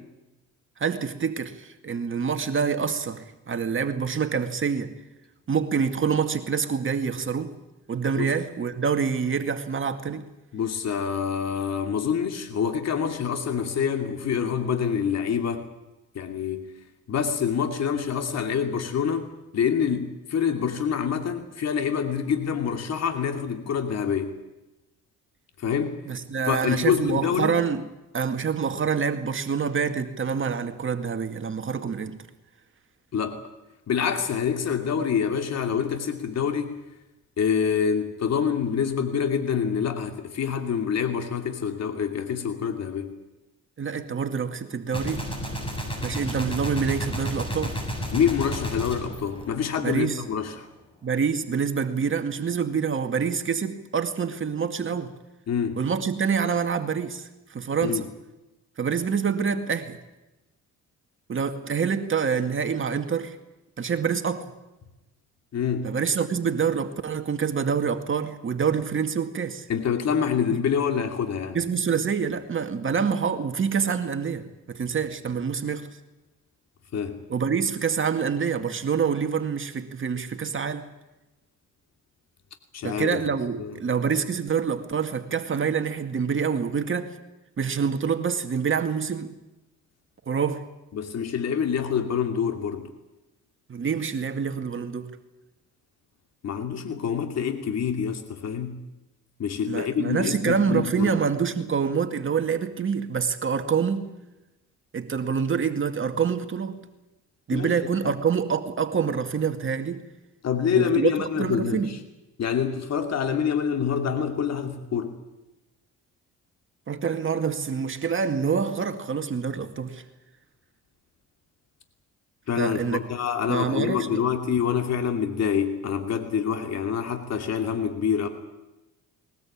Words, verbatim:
هل تفتكر ان الماتش ده هيأثر على لعيبه برشلونه كنفسيه؟ ممكن يدخلوا ماتش الكلاسيكو الجاي يخسروه قدام بص ريال والدوري يرجع في الملعب تاني. بص آه ما اظنش هو كده كده ماتش هيأثر نفسيا وفي ارهاق بدني للعيبه يعني. بس الماتش ده مش هيأثر على لعيبه برشلونه، لان فرقه برشلونه عامه فيها لعيبه كتير جدا مرشحه ان هي تاخد الكره الذهبيه، فاهم؟ بس انا فالفوز شايف بالدوري. مؤخرا انا شايف مؤخرا لعيبه برشلونه بعدت تماما عن الكره الذهبيه لما خرجوا من انتر. لا بالعكس، هنكسب الدوري يا باشا. لو انت كسبت الدوري آه، انت ضامن بنسبه كبيره جدا ان لا هت- في حد من لعيبه برشلونه هتكسب الدوري، هتكسب الكره الذهبيه. لا، انت برضه لو كسبت الدوري ماشي، انت مش ضامن مين هيكسب دوري الابطال. مين مرشح لدوري الابطال؟ مفيش حد من الانتر باريس مرشح. باريس بنسبه كبيره، مش بنسبه كبيره، هو باريس كسب ارسنال في الماتش الاول امم والماتش التاني على ملعب باريس في فرنسا، امم فباريس بنسبه كبيره تتاهل. ولو اتاهلت النهائي مع انتر، انا شايف باريس اقوى. امم فباريس لو كسبت دوري الابطال هتكون كسبه دوري ابطال والدوري الفرنسي والكاس. انت بتلمح ان ديمبلي هو اللي هياخدها يعني. كسبوا الثلاثيه، لا ما بلمح اهو، وفي كاس عالم الانديه ما تنساش لما الموسم يخلص. فاهم. وباريس في كاس عالم الانديه، برشلونه والليفر مش في في- مش في كاس عالم. مش فكده عارف بس. لو لو باريس كسب دوري الابطال فالكفه مايله ناحيه ديمبلي قوي، وغير كده مش عشان البطولات بس، ديمبلي عامل موسم خرافي. بس مش اللعيب اللي ياخد البالون دور برضه. ليه مش اللاعب اللي ياخد البالون دور؟ ما عندوش مقومات لعيب كبير يا اسطى، فاهم؟ مش اللعيب ما, ما اللي نفس يثبت الكلام، نفسه رافينيا ما برضه. عندوش مقومات اللي هو اللاعب الكبير، بس كارقامه انت البالون دور ايه دلوقتي؟ ارقامه بطولات. ديمبلي ماشي. هيكون ارقامه اقوى, أقوى من رافينيا بتهيألي، طب ليه لامين وبطولاته يامال ما اكتر من ياخدهاش؟ رافينيا. يعني انت اتفرجت على لامين يامال النهارده عمل كل حاجه في الكوره. اتفرجت عليه النهارده، بس المشكله ان هو خرج خلاص من دوري الابطال. فعلا الحوار فانك ده انا ما ما بكلمك اعرفش. دلوقتي وانا فعلا متضايق، انا بجد الواحد يعني انا حتى شايل هم كبير أوي.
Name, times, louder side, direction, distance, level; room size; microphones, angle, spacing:
voice 1, 0.8-4.9 5.5-7.5 7.9-10.3 26.1-27.9 28.1-32.2 43.8-45.3 46.0-47.8 49.8-50.2 51.0-55.1 55.8-58.1 58.8-60.0 61.3-63.4 63.8-64.5 65.8-69.6 70.5-70.6 71.5-75.9 77.3-80.9 82.8-87.2 87.6-89.3 90.3-90.7 93.7-95.1 99.7-104.1 104.9-106.8 107.5-110.0 110.8-112.0 116.9-120.0 122.6-123.0 123.5-124.3, right 6 dB, 40° right, 2.2 m, -26 dB
voice 2, 10.5-15.7 16.1-16.7 17.1-19.3 19.5-24.4 25.6-26.0 26.5-27.6 33.1-33.4 33.9-36.8 37.4-43.2 48.1-50.7 55.5-55.8 57.8-58.0 65.5-65.9 69.7-71.6 76.9-77.2 82.7-83.2 83.6-83.8 90.9-92.9 96.4-98.8 99.4-101.1 107.5-107.7 110.4-112.0 112.4-115.1 122.5-128.3, left 7 dB, 60° left, 2.7 m, -26 dB
Gunshot gunfire, 44.9-50.2, equal, 15° left, 7.4 m, -32 dB
21.0 x 20.5 x 8.8 m
cardioid pair, 90°, 30 cm